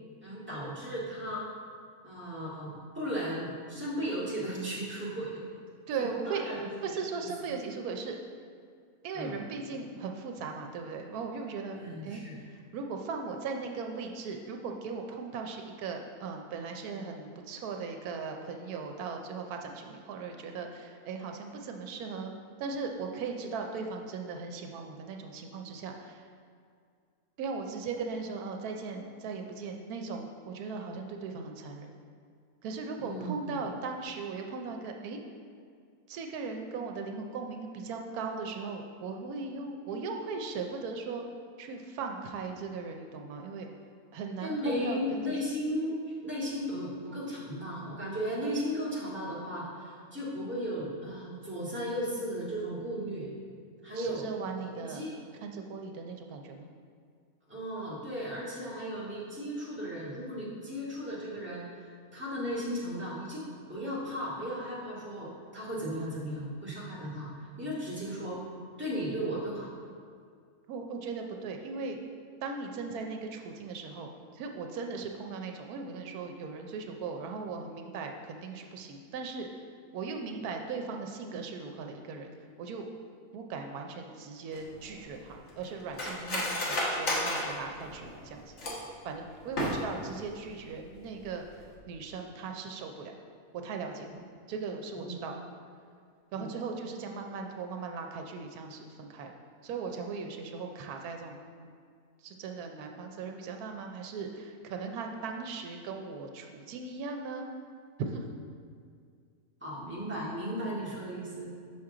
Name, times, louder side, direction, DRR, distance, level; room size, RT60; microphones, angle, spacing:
voice 1, 0.2-1.5 2.0-5.4 6.0-6.7 7.1-7.5 9.1-9.3 11.7-12.4 33.0-33.6 44.4-53.3 53.8-54.2 54.7-55.1 57.5-68.4 68.8-69.7 94.9-95.1 96.3-96.5 109.6-111.5, equal, 10° right, -8 dB, 1.6 m, -36 dB
voice 2, 5.9-6.4 6.8-8.2 9.0-11.8 12.0-12.2 12.7-22.3 22.6-26.2 27.4-31.9 32.6-35.2 36.1-41.2 41.6-43.7 44.1-45.2 53.9-55.0 55.4-56.7 70.7-72.0 72.4-79.5 79.9-82.3 82.6-82.8 83.3-88.6 89.0-91.5 91.9-93.1 93.6-94.1 94.5-95.4 96.3-99.3 99.6-101.7 102.2-107.5 108.0-108.3, right 4 dB, 85° right, 3 dB, 1.1 m, -38 dB
Cutlery silverware, 84.5-89.0 89.4-90.1 90.5-90.6 90.9-91.2 91.6-91.8, left 1 dB, 60° left, 1.6 m, -33 dB
6.0 x 6.0 x 3.7 m, 2.2 s
omnidirectional pair, 1.6 m